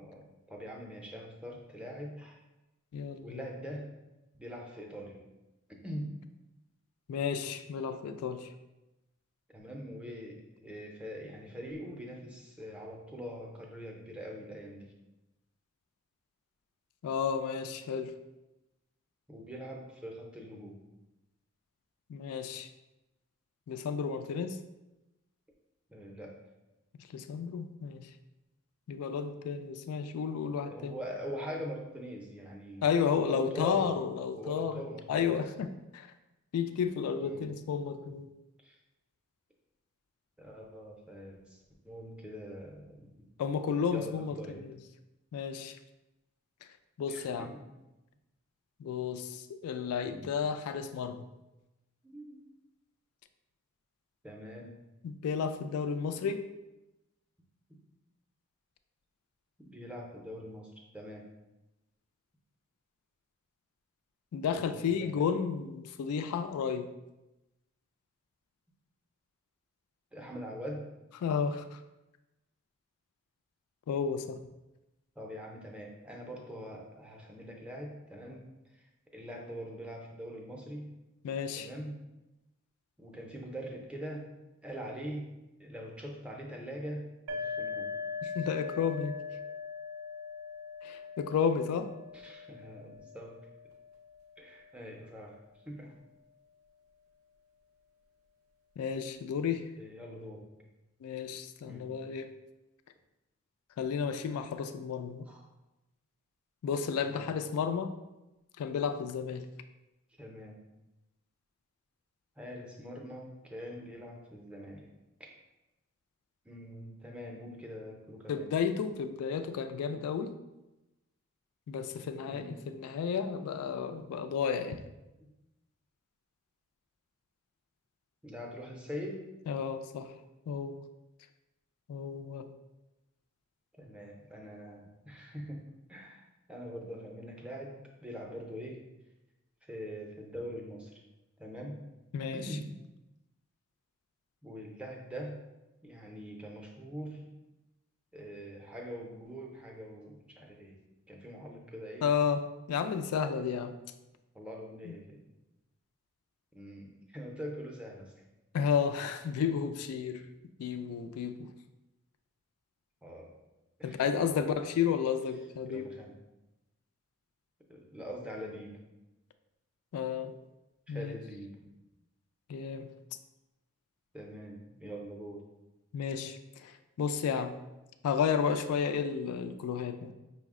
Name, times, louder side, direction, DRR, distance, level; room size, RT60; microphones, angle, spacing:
voice 1, 0.0-2.4 3.2-3.9 4.4-5.2 5.8-6.1 9.5-14.9 19.3-20.8 25.9-26.4 30.7-32.9 33.2-33.9 34.4-35.4 37.2-37.5 38.0-38.1 38.6-38.8 40.4-41.6 41.8-43.3 43.9-44.6 47.1-47.6 50.0-50.3 52.0-52.4 54.2-54.7 56.2-56.3 59.6-61.3 64.5-65.2 70.1-70.8 75.2-78.8 79.1-80.9 81.5-82.0 83.0-84.3 84.6-85.2 85.6-87.9 92.1-93.4 94.4-95.4 95.7-95.9 99.8-100.5 101.6-101.9 105.3-105.4 107.0-107.4 110.2-110.6 112.4-114.9 115.2-115.3 116.4-118.5 122.3-122.5 125.2-125.3 128.2-129.3 133.8-135.6 135.9-137.7 138.0-138.8 139.7-140.9 141.4-141.8 142.3-142.7 144.4-145.4 145.8-147.3 148.1-150.8 151.1-152.1 154.3-155.2 156.5-158.1 163.0-163.3 163.8-164.0 164.3-164.5 165.6-166.2 167.7-168.8 170.9-171.7 174.1-175.4, equal, 5° right, 0 dB, 0.5 m, -43 dB
voice 2, 2.9-3.4 7.1-8.5 17.0-18.1 22.1-22.7 23.7-24.6 27.1-28.1 28.9-31.0 32.8-34.7 35.1-36.1 36.5-38.3 43.4-44.7 45.3-45.8 47.0-47.5 48.8-51.2 55.0-56.4 64.3-66.9 71.2-71.8 73.9-74.4 81.2-81.7 88.2-89.2 90.8-91.9 98.8-99.6 101.0-102.3 103.8-105.3 106.6-107.9 108.6-109.5 118.3-120.3 121.7-124.8 129.5-130.1 130.5-130.8 131.9-132.5 142.1-142.4 152.0-153.7 154.8-154.9 158.5-160.2 160.6-161.5 163.8-165.9 169.9-170.3 170.9-171.2 172.5-172.9 175.9-177.5 178.0-180.1, left 6 dB, 90° left, 13 dB, 0.3 m, -32 dB
sound 1, 87.3-94.8, left 5 dB, 70° right, 0.3 m, -41 dB
5.5 x 2.1 x 3.5 m, 0.99 s
head